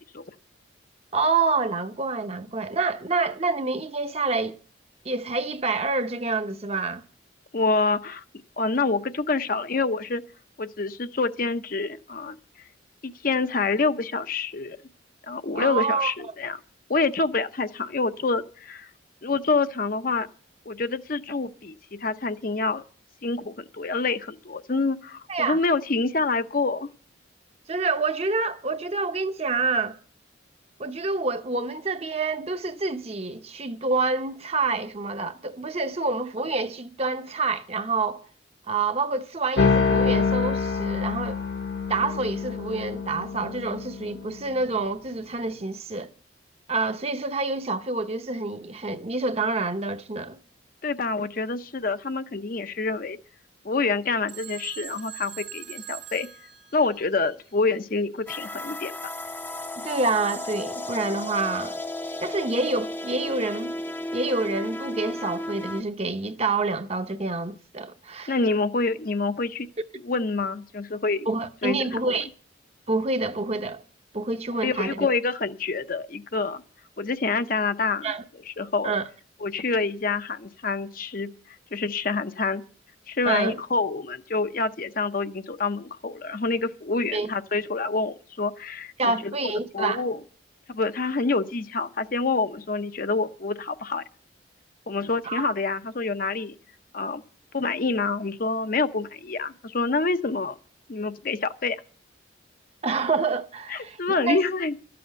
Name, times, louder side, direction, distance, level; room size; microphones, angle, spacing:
voice 1, 1.1-4.6 5.0-7.0 15.5-16.1 25.3-25.6 27.7-30.0 30.8-38.2 38.7-41.4 41.9-46.1 46.7-50.4 59.8-61.8 62.2-63.7 64.1-68.4 71.3-72.3 72.9-73.8 74.1-75.1 78.0-78.2 78.8-79.0 83.3-83.6 87.1-87.3 89.0-90.0 95.2-95.5 102.8-104.4, right 3 dB, 30° right, 0.8 m, -27 dB
voice 2, 7.5-8.2 8.6-10.2 10.6-12.4 13.0-14.8 15.3-16.6 16.9-18.9 19.2-20.3 20.7-22.8 23.2-26.9 50.8-53.2 53.6-56.3 56.7-59.1 68.3-69.7 70.0-71.3 71.6-72.2 74.6-76.6 77.0-78.1 78.6-78.9 79.4-81.3 81.7-82.6 83.1-90.2 90.7-94.0 94.9-96.5 96.9-97.2 97.5-100.6 100.9-101.8 103.7-104.7, left 3 dB, 45° left, 0.7 m, -27 dB
sound 1, 39.6-44.5, left 5 dB, 60° left, 1.1 m, -26 dB
Telephone, 54.3-57.3 60.3-60.7, right 13 dB, 65° right, 1.8 m, -42 dB
sound 2, 58.3-65.8, left 1 dB, 10° left, 0.7 m, -34 dB
13.0 x 7.7 x 8.0 m
head